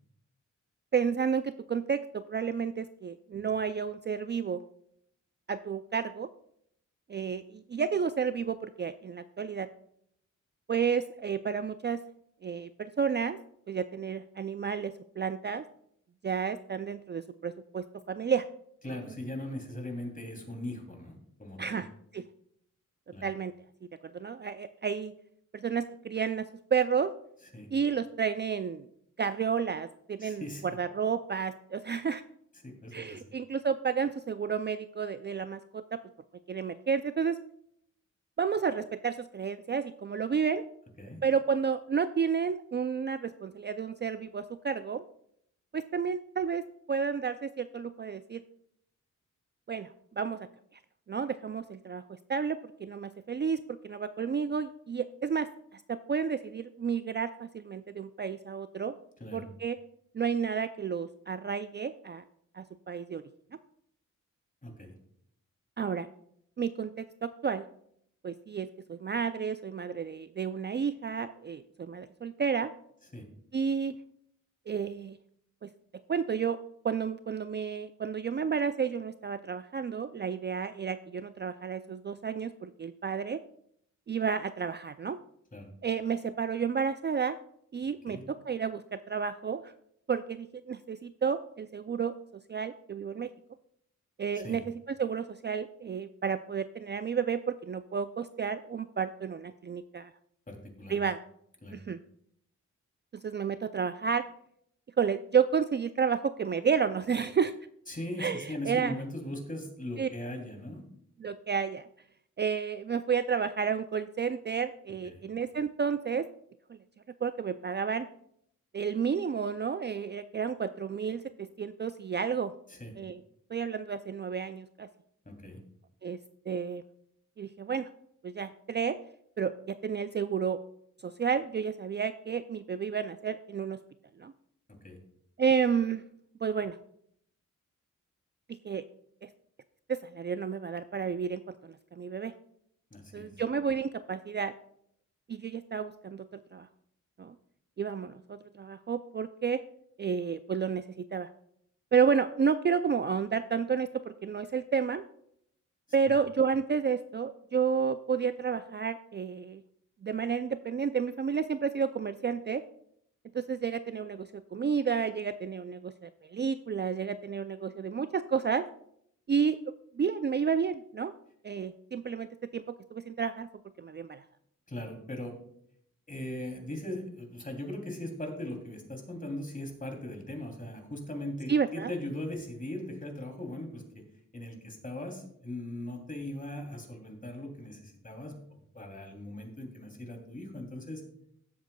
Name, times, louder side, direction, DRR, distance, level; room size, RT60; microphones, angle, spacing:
voice 1, 0.9-4.6 5.5-6.3 7.1-9.7 10.7-12.0 12.4-13.4 13.7-15.7 16.2-18.5 18.9-19.0 21.6-21.9 22.1-22.2 23.2-23.5 24.1-25.1 25.5-27.1 27.7-28.9 29.2-32.2 32.9-36.0 36.5-37.4 38.4-40.6 41.2-45.0 45.7-48.4 49.7-50.5 51.1-52.0 52.3-58.9 59.3-59.8 60.1-62.2 62.5-63.2 65.8-66.1 66.6-67.6 68.2-72.7 73.5-73.9 74.7-75.2 75.6-75.7 76.1-76.6 76.8-83.4 84.1-85.2 85.8-87.4 87.7-89.7 90.1-93.3 94.2-100.1 100.9-101.2 101.7-102.0 103.1-104.2 105.0-107.5 108.2-109.0 110.0-110.1 111.2-111.9 112.4-116.3 116.7-116.8 117.2-118.1 118.7-122.5 123.0-123.2 123.5-124.9 126.0-126.2 126.5-126.8 127.4-127.9 128.2-129.0 129.4-130.6 131.0-133.8 134.2-134.3 135.4-136.0 136.4-136.8 138.5-138.8 139.2-139.3 139.9-142.3 143.1-144.5 145.3-146.3 146.5-146.7 147.2-147.3 147.8-149.6 150.0-151.3 151.9-155.0 155.9-159.6 160.0-162.6 163.3-168.6 169.3-169.6 170.0-171.1 171.4-172.6 172.9-173.5 173.8-174.2 181.5-181.9, right 6 dB, 35° right, 11 dB, 0.4 m, -31 dB
voice 2, 18.8-21.8 23.1-23.3 27.5-27.7 30.2-30.6 32.6-33.2 41.0-41.2 59.2-59.5 64.6-65.0 73.1-73.3 85.5-85.7 88.1-88.2 94.3-94.6 100.5-101.0 101.6-101.8 107.9-110.8 115.0-115.2 122.7-122.9 125.3-125.6 134.7-135.0 142.9-143.3 174.7-175.4 176.1-184.0 184.3-188.4 188.7-191.0, left 1 dB, 25° left, 2 dB, 2.9 m, -39 dB
17.0 x 7.7 x 2.3 m, 0.70 s
cardioid pair, 70°, 31 cm